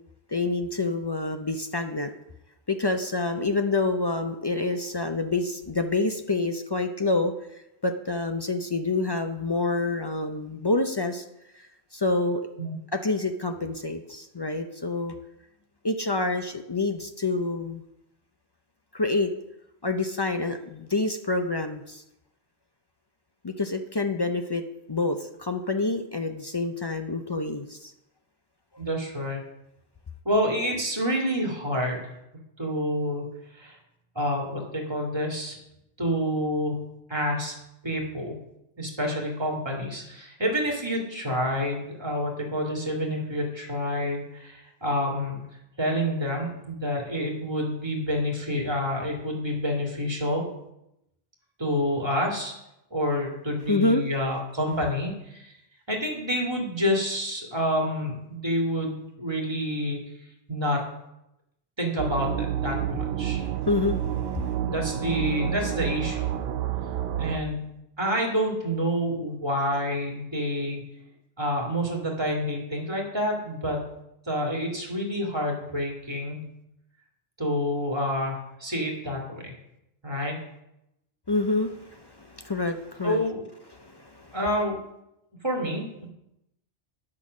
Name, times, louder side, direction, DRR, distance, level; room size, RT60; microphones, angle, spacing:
voice 1, 0.3-2.1 2.7-7.3 7.8-11.2 11.6-11.7 11.9-12.4 12.9-15.1 15.8-17.8 18.9-19.3 19.8-22.0 23.4-24.6 24.9-27.9 53.7-54.0 63.6-64.0 81.3-83.2 83.7-84.4, left 3 dB, 35° left, 6 dB, 0.4 m, -27 dB
voice 2, 28.8-29.4 30.2-32.1 32.6-33.2 33.5-33.8 34.2-35.6 36.0-36.8 37.1-37.5 37.8-38.3 38.8-45.4 45.8-50.4 51.6-52.5 52.9-55.5 55.9-60.0 60.5-60.8 61.8-63.5 64.6-66.3 67.2-67.7 68.0-70.8 71.4-73.8 74.3-76.4 77.4-79.5 80.0-80.4 83.0-83.5 84.3-84.8 85.4-85.9, equal, 25° right, -1 dB, 2.0 m, -28 dB
sound 1, 62.0-67.4, right 10 dB, 75° right, 0.8 m, -29 dB
8.6 x 6.1 x 6.2 m, 0.85 s
omnidirectional pair, 1.1 m